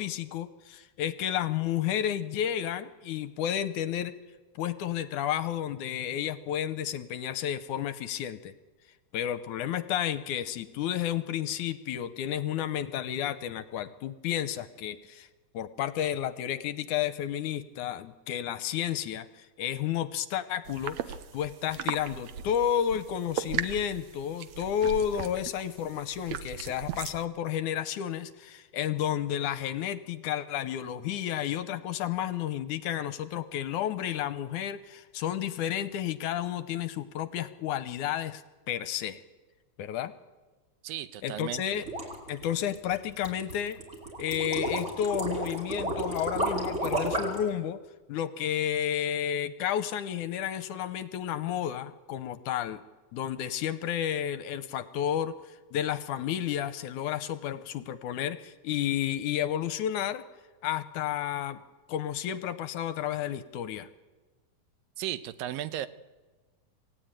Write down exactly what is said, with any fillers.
físico es que las mujeres llegan y pueden tener puestos de trabajo donde ellas pueden desempeñarse de forma eficiente. Pero el problema está en que si tú desde un principio tienes una mentalidad en la cual tú piensas que por parte de la teoría crítica de feminista, que la ciencia es un obstáculo, tú estás tirando todo el conocimiento, toda esa información que se ha pasado por generaciones, en donde la genética, la biología y otras cosas más nos indican a nosotros que el hombre y la mujer son diferentes y cada uno tiene sus propias cualidades per se, ¿verdad? Sí, totalmente. Entonces, entonces prácticamente eh, estos movimientos ahora mismo al perder su rumbo, lo que causan y generan es solamente una moda como tal, donde siempre el, el factor de la familia se logra super, superponer y, y evolucionar hasta como siempre ha pasado a través de la historia. Sí, totalmente.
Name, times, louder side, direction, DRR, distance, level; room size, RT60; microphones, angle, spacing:
voice 1, 0.0-4.1 4.6-8.5 9.1-15.3 15.5-39.2 39.8-40.1 41.2-41.9 42.3-43.8 44.2-47.8 48.1-52.8 53.1-60.2 60.6-61.6 61.9-63.9, left 10 dB, 70° left, 12 dB, 2.2 m, -31 dB
sound 1, 20.7-27.2, right 9 dB, 65° right, 2.0 m, -38 dB
voice 2, 40.8-41.9 65.0-65.9, right 12 dB, 90° right, 13 dB, 2.7 m, -35 dB
sound 2, 41.4-47.5, right 1 dB, 20° right, 4.5 m, -32 dB
27.5 x 18.0 x 9.0 m, 1.3 s
omnidirectional pair, 3.9 m